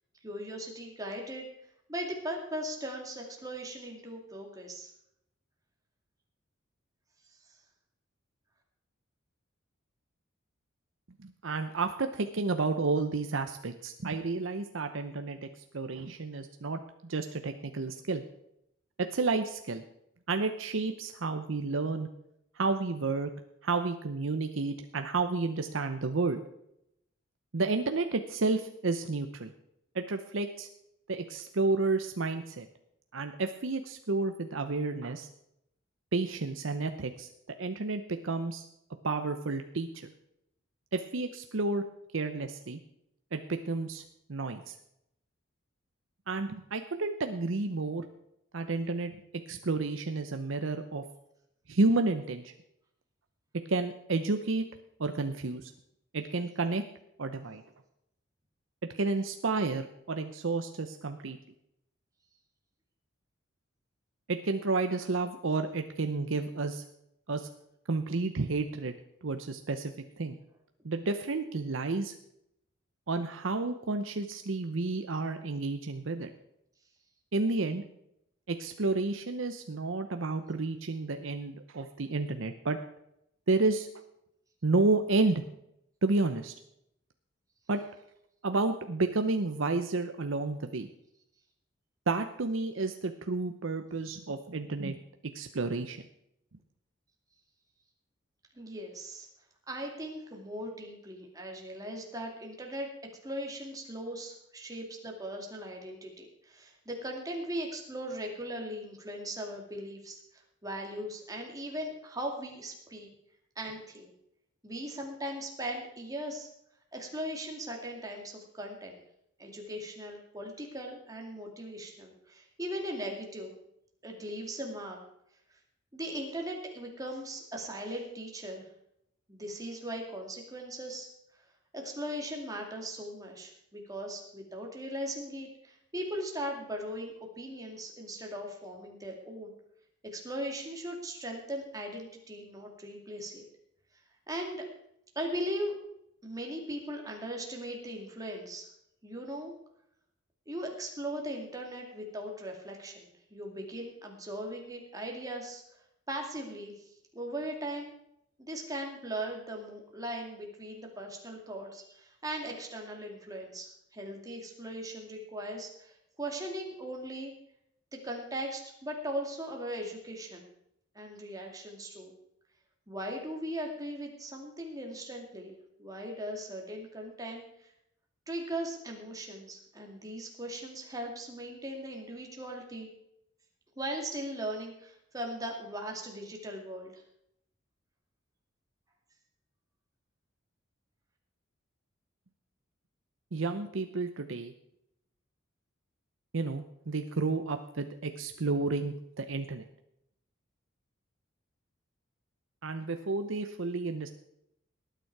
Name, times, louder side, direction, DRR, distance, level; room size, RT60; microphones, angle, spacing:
voice 1, 0.2-1.5 1.9-4.9 7.5-7.6 98.6-99.3 99.7-102.9 103.2-113.1 113.6-114.1 114.6-116.5 116.9-119.0 119.4-123.5 124.0-125.0 125.9-128.7 129.3-131.1 131.7-139.5 140.0-143.4 144.3-144.7 145.2-145.7 146.2-148.7 149.0-149.5 150.5-155.6 156.1-157.9 158.4-167.3 167.9-170.5 170.9-172.1 172.9-175.5 175.8-177.7 178.3-182.9 183.8-187.0, right 1 dB, 15° right, 1 dB, 2.4 m, -39 dB
voice 2, 11.2-15.5 15.7-18.2 19.1-19.8 20.3-22.1 22.6-23.3 23.6-26.4 27.5-29.5 29.9-30.7 31.1-32.7 33.1-35.3 36.1-37.3 37.6-38.6 39.0-40.1 40.9-41.8 42.1-42.8 43.3-44.0 44.3-44.8 46.3-48.0 48.5-49.2 49.5-51.0 51.7-52.5 53.7-54.6 55.0-55.7 56.1-56.8 57.2-57.6 59.0-61.4 64.3-66.8 67.3-67.5 67.9-68.9 69.2-70.4 70.8-72.1 73.1-76.3 77.3-77.8 78.5-82.8 83.5-83.9 84.6-85.4 86.0-86.5 87.7-87.8 88.4-90.9 92.1-95.0 95.3-96.0 193.3-194.5 196.3-199.7 202.6-204.1, right 3 dB, 75° right, 7 dB, 0.8 m, -31 dB
19.0 x 9.2 x 4.7 m, 0.78 s
head